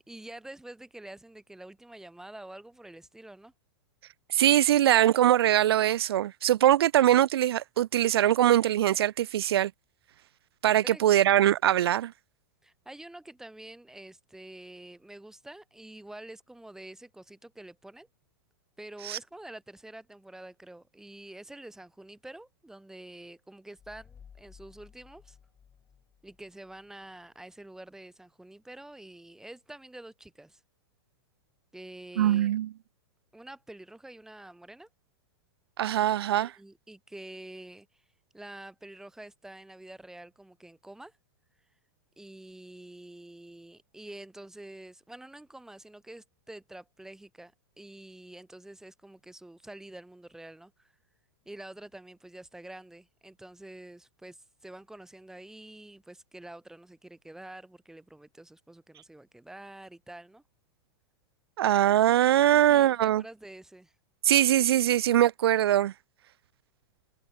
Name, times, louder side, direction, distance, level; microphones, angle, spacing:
voice 1, 0.1-3.5 10.8-11.4 12.6-18.1 18.8-25.4 26.2-30.6 31.7-32.6 33.3-34.9 36.4-38.0 38.3-41.1 42.2-50.9 51.5-60.4 62.5-63.9, right 1 dB, 5° right, 4.0 m, -47 dB
voice 2, 4.3-9.7 10.6-12.1 19.0-19.2 32.2-32.7 35.8-36.5 61.6-63.2 64.2-65.9, right 12 dB, 85° right, 0.6 m, -22 dB
sound 1, 23.8-27.1, left 7 dB, 20° left, 5.3 m, -56 dB
supercardioid pair, 140°, 13 cm